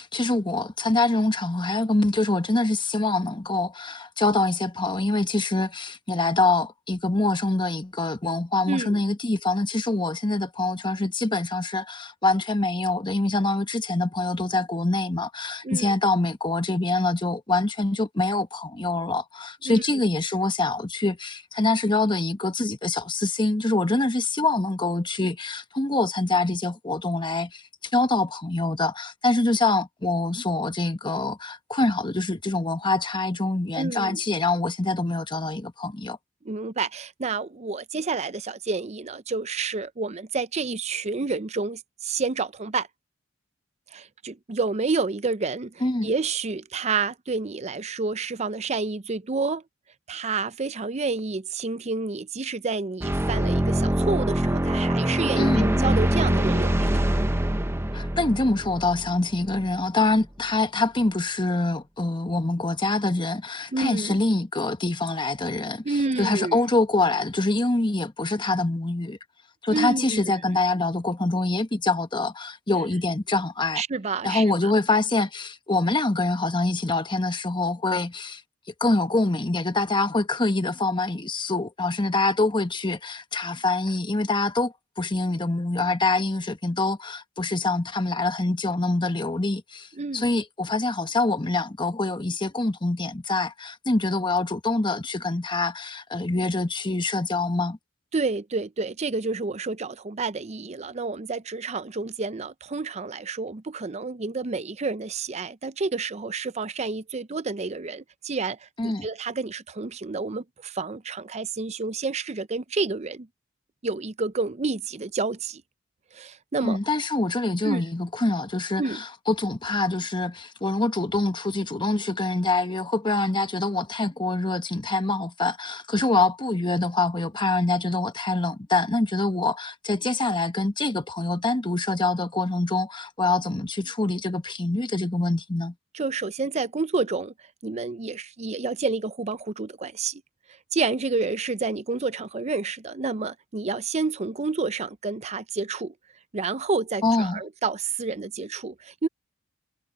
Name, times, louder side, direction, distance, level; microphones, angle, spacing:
voice 1, 0.0-36.2 45.8-46.1 55.4-55.8 57.9-69.2 69.6-73.8 74.2-78.4 78.8-97.8 108.8-109.1 116.6-135.7 147.0-147.4, left 2 dB, 25° left, 1.1 m, -25 dB
voice 2, 8.7-9.0 15.6-15.9 19.7-19.8 33.8-34.2 36.4-42.9 43.9-49.6 50.1-57.0 63.7-64.2 65.8-66.6 69.7-70.2 73.8-74.7 90.0-90.3 98.1-113.3 113.8-115.6 116.1-116.8 117.6-117.8 118.8-119.0 135.9-137.3 137.6-140.2 140.7-145.9 146.3-149.1, right 4 dB, 35° right, 0.6 m, -29 dB
sound 1, 53.0-59.7, right 1 dB, 15° right, 1.0 m, -24 dB
head